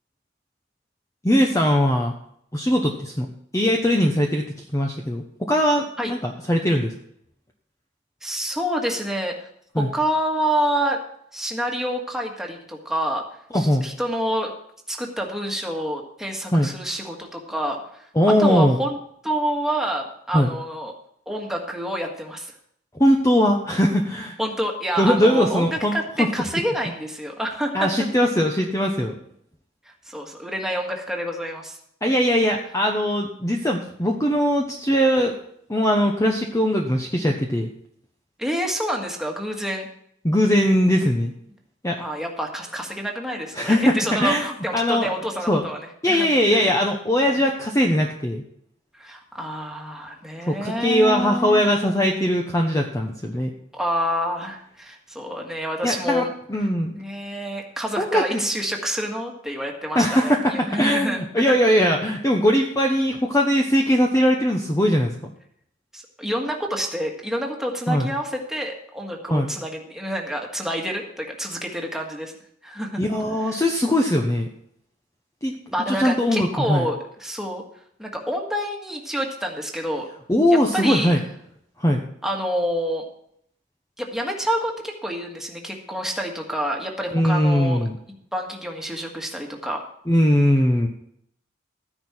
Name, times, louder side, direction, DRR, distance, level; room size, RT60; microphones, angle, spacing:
voice 1, 1.2-2.1 2.5-3.3 3.5-4.5 4.7-6.9 9.7-9.9 13.5-13.9 16.5-16.7 18.1-18.8 20.3-20.5 22.9-24.3 25.0-26.5 27.7-29.2 32.0-35.3 35.7-37.7 40.2-41.3 41.8-42.0 43.5-44.4 44.7-45.2 45.5-45.6 46.0-48.4 50.5-53.5 55.8-56.9 58.0-58.4 59.9-65.3 67.9-68.1 69.3-69.5 73.0-74.5 75.4-75.6 75.9-76.9 80.3-81.2 81.8-82.0 87.1-88.0 90.1-90.9, equal, 15° left, 1 dB, 1.0 m, -20 dB
voice 2, 8.2-9.5 9.8-11.0 11.3-13.2 13.5-14.5 14.9-18.1 18.4-19.0 19.2-20.9 21.3-22.5 24.4-27.9 30.1-31.8 38.4-39.9 42.0-45.8 46.1-46.3 47.2-47.4 49.0-51.6 53.7-56.3 57.0-61.6 65.9-72.3 72.6-73.1 73.5-73.6 75.7-77.6 78.0-80.1 80.7-81.1 82.2-83.1 84.0-87.8 88.3-89.8, equal, 5° right, 1 dB, 1.9 m, -28 dB
14.0 x 10.0 x 4.5 m, 0.69 s
head